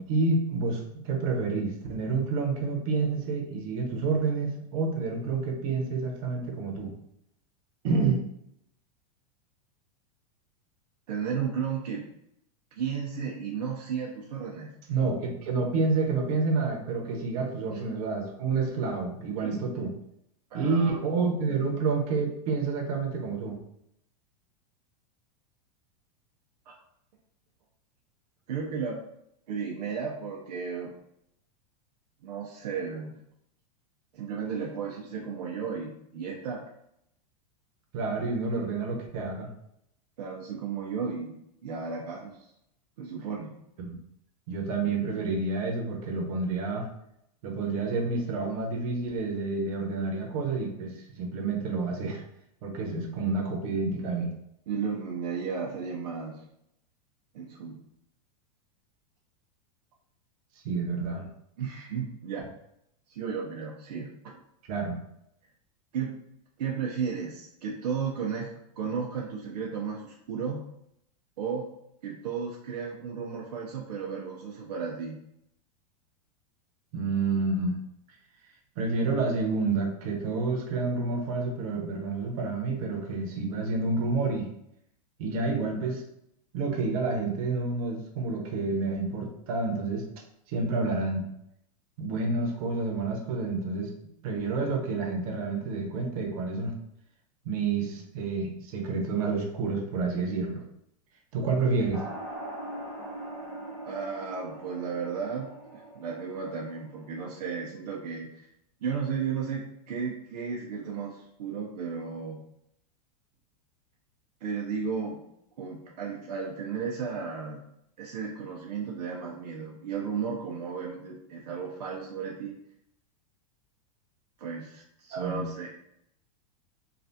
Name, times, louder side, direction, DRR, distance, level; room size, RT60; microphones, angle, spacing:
voice 1, 0.0-6.9 7.8-8.2 14.9-19.9 20.5-23.5 37.9-39.5 43.8-44.0 44.5-46.9 47.4-52.2 52.6-54.3 60.6-61.3 64.7-65.0 76.9-77.7 78.8-84.5 85.2-86.0 86.5-90.0 90.5-91.3 92.0-93.9 94.2-96.7 97.4-100.6 101.3-102.0 125.1-125.4, right 3 dB, 65° right, 1 dB, 0.9 m, -29 dB
voice 2, 11.1-12.1 12.8-14.7 19.4-19.6 20.5-21.0 26.7-26.8 28.5-29.0 29.5-31.0 32.2-33.1 34.1-36.6 38.8-38.9 40.2-42.5 43.0-43.5 54.7-56.4 57.3-57.8 61.6-62.5 63.1-64.4 65.9-66.2 66.6-70.6 71.4-71.7 72.0-75.2 103.8-108.5 108.8-112.4 114.4-115.2 115.6-117.7 118.0-122.6 124.4-125.7, right 6 dB, 85° right, -1 dB, 0.6 m, -34 dB
sound 1, 101.9-107.1, right 1 dB, 5° left, 1.2 m, -41 dB
3.3 x 2.4 x 2.7 m, 0.77 s
supercardioid pair, 125°, 20 cm